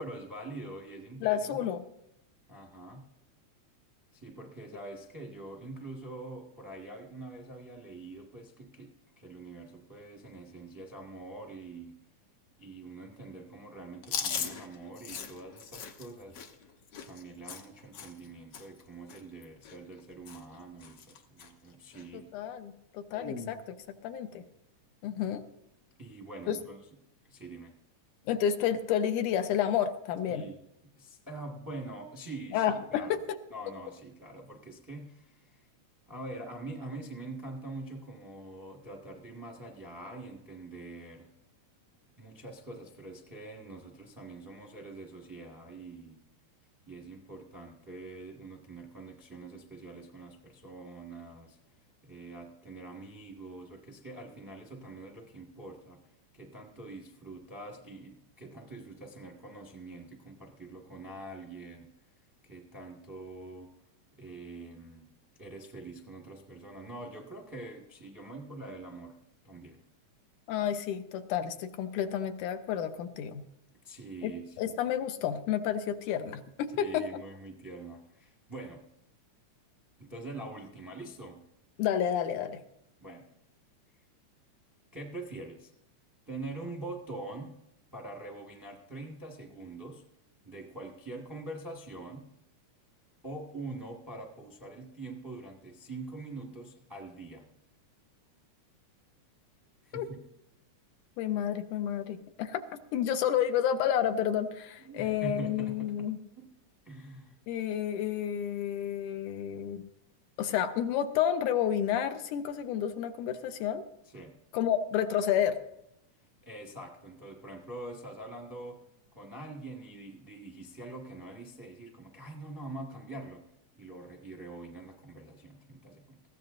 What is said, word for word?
pero es válido y es Las interesante. uno. Ajá. Sí, porque sabes que yo incluso por ahí hab- una vez había leído pues que, que, que el universo pues en esencia es amor y, y uno entender cómo realmente funciona el amor y todas estas cosas también le da mucho entendimiento de cómo es el deber ser del ser humano y esas cosas. Sí. Total, total, exacto, exactamente. Ujú. Y bueno, Entonces, entonces, sí, dime. entonces tú, tú elegirías el amor también. Y, s- ah, bueno, sí, sí, Ah, claro. No, no, sí, claro, porque es que, a ver, a mí, a mí sí me encanta mucho como tratar de ir más allá y entender muchas cosas, pero es que nosotros también somos seres de sociedad y, y es importante uno tener conexiones especiales con las personas, eh, a tener amigos, porque es que al final eso también es lo que importa, qué tanto disfrutas y qué tanto disfrutas tener conocimiento y compartirlo con alguien, qué tanto eh, eres feliz con otras personas. No, yo creo que sí, yo me voy por la del amor también. ay, sí, total, estoy completamente de acuerdo contigo. Sí, E- sí. Esta me gustó, me pareció tierna. Sí, muy, muy tierno. Bueno, entonces la última, ¿listo? Dale, dale, dale. Bueno, ¿qué prefieres? ¿Tener un botón para rebobinar treinta segundos de cualquier conversación o uno para pausar el tiempo durante cinco minutos al día? Fue madre, fue madre. Yo solo digo esa palabra, perdón. Eh, eh, o sea, un botón, rebobinar cinco segundos una conversación, Sí. como retroceder. Exacto, entonces, por ejemplo, estás hablando con alguien y di- di- dijiste algo que no debiste decir, como que, ay, no, no, vamos a cambiarlo, y, lo re- y rebobinas la conversación treinta segundos.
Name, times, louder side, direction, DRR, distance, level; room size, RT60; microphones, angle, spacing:
voice 1, 0.0-1.6 2.5-3.0 4.1-12.0 12.6-16.4 17.0-22.3 26.0-26.8 27.3-27.8 30.3-30.6 31.0-33.2 33.5-35.7 36.1-41.3 42.2-46.2 46.9-51.6 52.0-56.0 56.3-61.9 62.4-63.7 64.2-65.1 65.4-69.2 69.4-69.8 73.8-74.8 76.7-78.9 80.0-81.4 83.0-83.3 84.9-85.7 86.3-87.6 87.9-90.0 90.4-92.3 93.2-97.5 99.8-100.2 104.8-106.1 106.4-106.5 106.8-107.4 114.1-114.3 116.4-118.8 119.1-123.5 123.7-126.2, right 2 dB, 20° right, 1 dB, 0.5 m, -44 dB
voice 2, 1.2-1.8 22.1-23.8 24.0-24.4 25.0-25.4 26.5-26.6 28.3-30.5 32.5-33.2 70.5-73.4 74.2-74.3 74.6-77.2 81.8-82.6 99.9-100.1 101.2-106.2 107.5-109.8 110.4-113.8 114.5-115.6, left 9 dB, 80° left, 8 dB, 2.3 m, -30 dB
Chewing mastication, 14.0-18.3 18.5-18.8 19.1-20.0 20.3-20.6 20.8-21.5 21.9-22.1 23.1-23.5, left 7 dB, 60° left, 1.7 m, -39 dB
20.0 x 15.0 x 2.6 m, 0.82 s
omnidirectional pair, 3.6 m